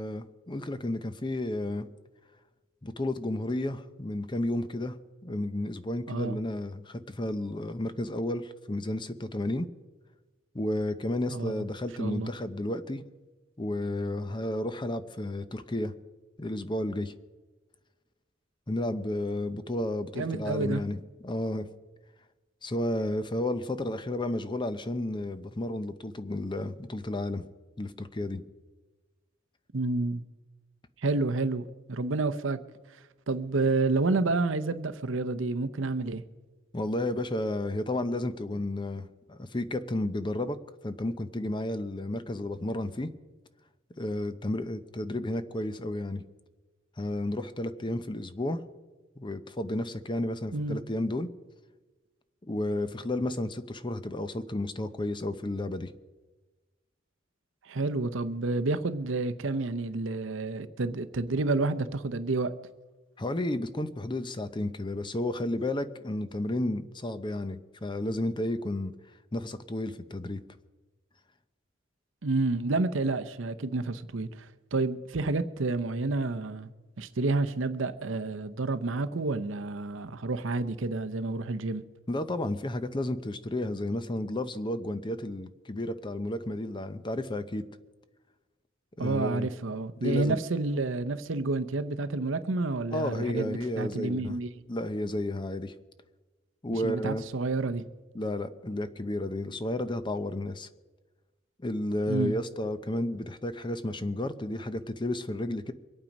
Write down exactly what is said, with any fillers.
قلت لك إن كان في آه، بطولة جمهورية من كام يوم كده، من أسبوعين كده، اللي اه أنا خدت فيها المركز أول في ميزان ستة وثمانين. وكمان يا اسطى اه ان دخلت شاء الله. المنتخب دلوقتي، وهروح ألعب في تركيا الأسبوع الجاي. هنلعب آه، بطولة بطولة جامد قوي العالم ده. يعني. اه سواء فهو الفترة الأخيرة بقى مشغول علشان آه، بتمرن لبطولة بطولة العالم اللي في تركيا دي. مم. حلو حلو، ربنا يوفقك. طب آه، لو انا بقى عايز ابدا في الرياضه دي ممكن اعمل ايه؟ والله يا باشا، هي طبعا لازم تكون آه، في كابتن بيدربك، فانت ممكن تيجي معايا المركز اللي بتمرن فيه. آه، التمر- التدريب هناك كويس قوي يعني. هنروح تلات ايام في الاسبوع، وتفضي نفسك يعني مثلا في التلات مم. ايام دول. وفي خلال مثلا ست شهور هتبقى وصلت لمستوى كويس أوي في اللعبة دي. حلو. طب آه، بياخد آه، كام يعني ال- التد- التدريبه الواحده بتاخد قد ايه وقت؟ حوالي بتكون في حدود الساعتين كده، بس هو خلي بالك انه تمرين صعب يعني، فلازم انت ايه يكون نفسك طويل في التدريب. امم لا ما تقلقش، اكيد نفسه طويل. طيب في حاجات آه، معينه اشتريها عشان ابدا آه، اتدرب معاكو، ولا هروح عادي كده زي ما بروح الجيم؟ لا طبعا في حاجات لازم تشتريها، زي مثلا جلافز اللي هو الجوانتيات الكبيرة بتاع الملاكمة دي اللي انت عارفها اكيد. اه آه، عارفها. اه دي دي لازم. نفس ال نفس الجوانتيات بتاعت الملاكمة، اه ولا هي الحاجات هي بتاعت الام ام زيها. اي؟ لا هي زيها عادي. مش و البتاعت الصغيرة دي؟ لا لا، اللي هي الكبيرة دي، الصغيرة دي هتعور الناس. ال- يا امم اسطى كمان بتحتاج حاجة اسمها شنجارت، دي حاجة بتتلبس في الرجل كده.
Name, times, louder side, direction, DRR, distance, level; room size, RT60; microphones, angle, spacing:
voice 1, 0.0-1.9 2.8-5.0 5.2-9.7 10.5-13.0 13.6-15.9 16.4-17.1 18.7-21.7 22.6-27.4 27.8-28.4 36.7-40.6 40.8-43.1 43.9-46.2 47.0-48.6 49.2-51.3 52.5-55.9 63.2-68.9 69.3-70.4 82.1-87.6 89.0-89.5 90.0-90.4 92.9-94.4 94.7-95.7 96.6-97.2 98.1-100.7 101.6-105.7, left 1 dB, 25° left, 12 dB, 0.7 m, -32 dB
voice 2, 6.1-6.4 11.3-11.7 12.0-12.3 20.1-20.8 29.7-30.2 31.0-32.6 32.9-36.2 50.5-50.8 57.6-62.5 72.2-76.7 77.0-81.8 89.0-94.5 96.7-97.9 102.1-102.3, right 3 dB, 70° right, 10 dB, 0.7 m, -29 dB
23.5 x 8.8 x 5.3 m, 1.2 s
head